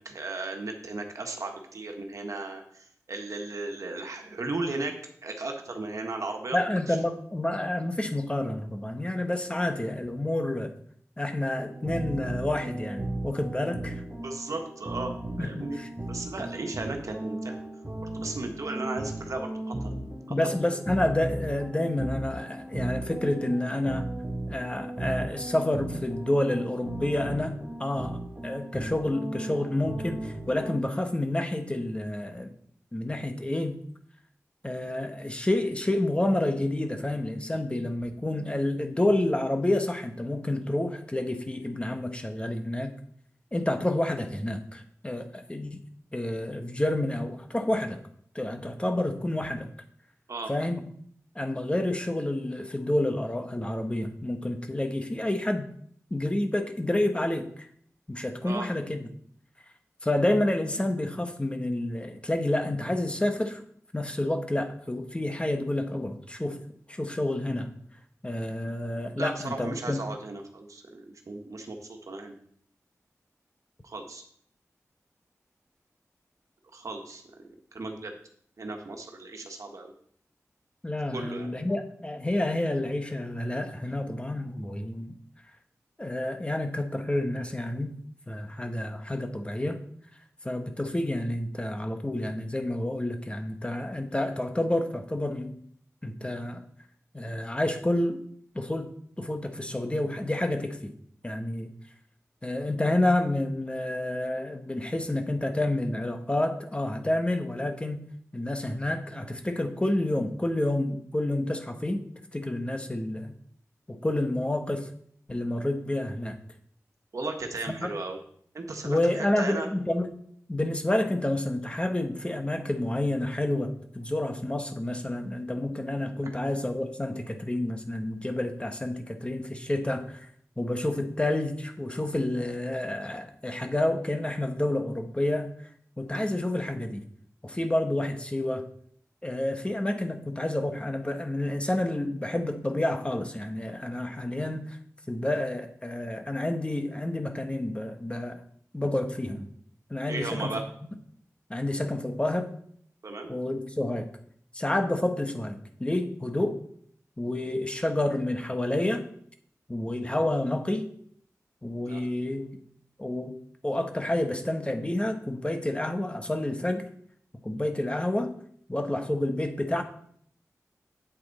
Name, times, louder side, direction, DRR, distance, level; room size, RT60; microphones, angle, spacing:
voice 1, 0.0-4.9 5.2-6.6 6.9-7.0 14.2-15.8 16.1-17.6 18.1-19.9 20.3-20.4 50.3-50.5 58.4-58.7 69.2-72.3 73.8-74.2 76.7-78.1 78.6-79.9 81.1-81.5 117.1-118.2 118.5-119.7 150.1-150.6 153.0-153.3 161.9-162.0, right 2 dB, 70° right, 3 dB, 1.5 m, -36 dB
voice 2, 6.5-10.7 11.2-14.0 15.4-15.9 20.3-24.1 24.5-32.5 32.9-33.8 34.6-42.9 43.5-45.8 46.1-48.0 48.3-49.7 50.5-50.8 51.3-55.7 56.1-57.5 58.1-59.0 60.0-63.6 63.9-66.6 66.9-67.7 68.2-70.0 80.8-85.2 86.0-87.9 88.3-89.8 90.4-95.5 96.0-96.6 97.1-98.2 98.5-98.9 99.2-100.9 101.2-101.7 102.4-108.1 108.3-113.3 113.9-114.9 115.3-116.3 117.7-117.9 118.8-120.1 120.5-130.3 130.6-135.5 136.0-137.0 137.4-138.6 139.2-144.8 145.1-148.4 148.7-149.5 149.9-150.5 151.5-152.5 153.3-154.1 154.5-156.6 157.2-159.0 159.7-160.9 161.6-162.6 163.0-163.3 163.6-166.8 167.4-168.3 168.7-169.8, left 1 dB, 20° left, 6 dB, 1.2 m, -29 dB
sound 1, 11.6-30.8, right 1 dB, 20° right, 1.5 m, -36 dB
8.5 x 8.4 x 4.2 m, 0.62 s
wide cardioid pair, 75°, 6 cm